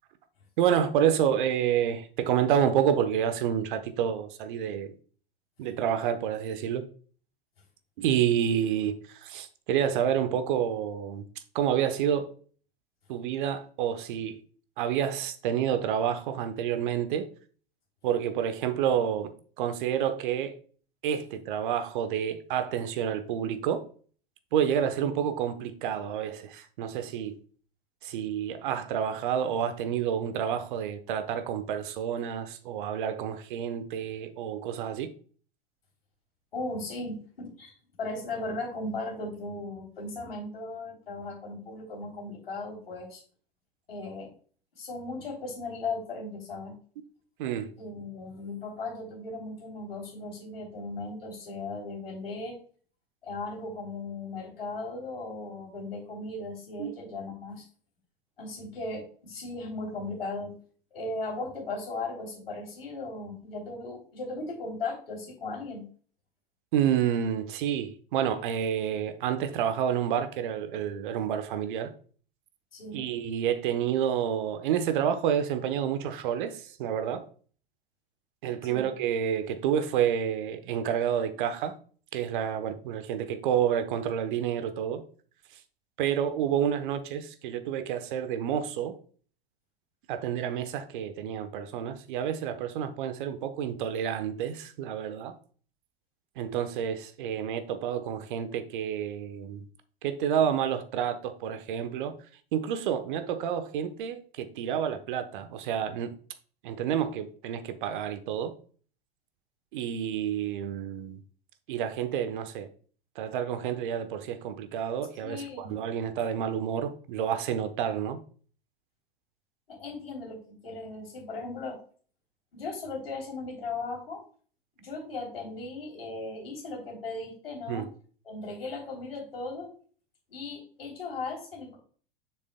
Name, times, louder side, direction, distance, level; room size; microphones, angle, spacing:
voice 1, 0.6-4.9 5.6-6.8 8.0-11.3 11.5-12.3 13.1-14.4 14.8-17.3 18.0-19.3 19.6-20.6 21.0-23.9 24.5-27.4 28.0-35.1 47.4-47.7 56.8-56.9 66.7-71.9 72.9-77.3 78.4-81.7 82.1-85.0 86.0-88.9 90.1-95.3 96.4-99.6 100.0-102.2 102.5-106.1 106.6-108.5 109.7-111.2 111.7-112.7 113.2-118.2 127.7-127.9, right 9 dB, 55° right, 1.0 m, -29 dB
voice 2, 36.5-43.2 43.9-44.3 44.7-46.8 47.8-52.6 53.2-57.7 58.4-60.6 60.9-65.9 72.7-73.1 78.6-78.9 115.2-115.8 119.7-121.8 122.5-124.2 124.8-127.9 128.2-129.7 130.3-131.8, left 3 dB, 75° left, 3.2 m, -37 dB
7.1 x 6.8 x 2.2 m
figure-of-eight pair, 90°, 29 cm